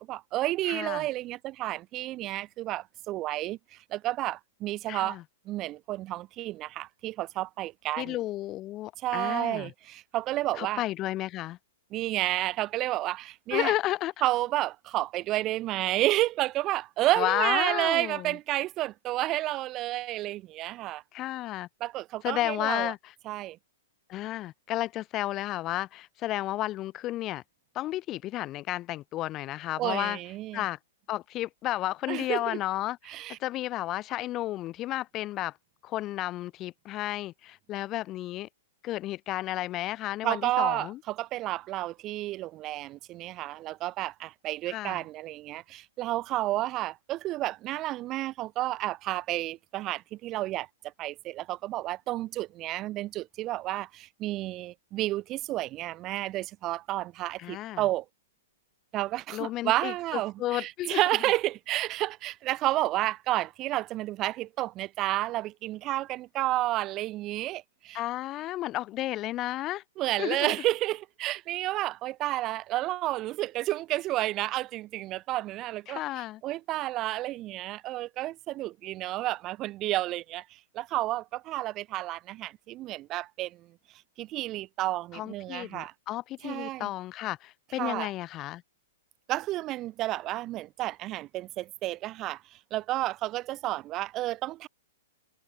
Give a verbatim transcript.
ก็บอก "เอ๊ย ดีค่เลย" ะ อะไรเงี้ย "สถานที่เนี้ยคือแบบสวย แล้วก็แบบมีเฉคพาะ ่ะ เหมือนคนท้องถิ่นน่ะค่ะที่เขาชอบไปกทัี่น" รู้ ใช่ อา เขาก็เลยบเอขกาว่า ไปด้วยไหมคะ? นี่ไง เขาก็เลยบอกว่า "เนี่ย เขาแบบขอไปด้วยได้ไหม?" เราก็แบบ "เออ ว้ามาเลย มาเป็นว! ไกด์ส่วนตัวให้เราเลย" อะไรอย่างเงี้ยค่ะ ค่ะ ปรากฏเขาแสดงวก็ให้เร่าา อะ ใช่ อา กำลังจะแซวเลยค่ะว่า แสดงว่าวันรุ่งขึ้นเนี่ยต้องพิถีพิถันในการแต่งตัวหน่อยนะคะ โอเพ๊ราะว่าย จากออกทริปแบบว่าคนเดียวอะเนาะ มันจะมีแบบว่าชายหนุ่มที่มาเป็นแบบคนนำทริปให้ แล้วแบบนี้เกิดเหตุการณ์อะไรไหมอะคะในวันทเขากี่ ็ สอง? เขาก็ไปรับเราที่โรงแรม ใช่ไหมคะ แล้วก็แบบ อะ ไปด้วคย่กัะ น อะไรอย่างเงี้ย แล้วเขาอะค่ะ ก็คือแบบน่ารักมาก เขาก็ อะ พาไปสถานที่ที่เราอยากจะไปเสร็จ แล้วเขาก็บอกว่า "ตรงจุดเนี้ยมันเป็นจุดที่แบบว่ามีวิวที่สวยงามมาก โดยเฉพาะตอนพระอาอทิตย์ตา ก" เราก็ โรแมนว้าติกสว ุด ๆ ใช่ แล้วเขาบอกว่า "ก่อนที่เราจะมาดูพระอาทิตย์ตกนะจ๊ะ เราไปกินข้าวกันก่อน" ไรงี้ อา เหมือนออกเดตเลยนะ เหมือนเลย นี่ก็แบบ โอ๊ย ตายแล้ว แล้วเราอะรู้สึกกระชุ่มกระชวยนะ เอาจริง ๆ นะตอนนั้นน่ะ เราก็คแบ่บ ะ โอ๊ย ตายแล้ว อะไรอย่างเงี้ย เออ ก็สนุกดีเนาะแบบมาคนเดียว อะไรอย่างเงี้ย แล้วเขาอะก็พาเราไปทานร้านอาหารที่เหมือนแบบเป็นพิธีรีตองทนิ้ดหนึองถ่งอิะ่น ค่ะ อ๋อ พิใชธีรีต่ องค่ะ เปค็น่ยังไงะ อะคะ? ก็คือมันจะแบบว่าเหมือนจัดอาหารเป็นเซต ๆ อะค่ะ แล้วก็เขาก็จะสอนว่า เออ ต้อง ท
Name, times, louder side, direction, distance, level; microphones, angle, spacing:
voice 1, 0.1-3.6 3.9-5.2 5.4-8.2 9.0-10.8 11.9-13.7 14.2-21.0 21.8-22.9 23.2-23.6 29.8-30.6 32.1-32.6 33.1-33.4 40.2-50.7 51.0-58.0 58.9-68.0 70.0-83.7 84.2-85.9 86.4-86.9 87.7-88.1 89.3-92.4 92.7-94.7, right 16 dB, 35° right, 1.6 m, -31 dB
voice 2, 0.6-1.0 4.9-5.2 8.0-9.7 10.5-11.6 13.5-14.1 17.2-18.3 21.1-21.7 22.2-23.1 24.1-27.4 27.7-30.2 30.5-30.8 31.1-35.5 35.8-38.5 38.8-41.0 44.7-45.0 57.4-57.8 59.3-61.0 67.9-70.5 75.9-76.4 85.1-88.6, left 15 dB, 30° left, 0.4 m, -32 dB
hypercardioid pair, 125°, 0 cm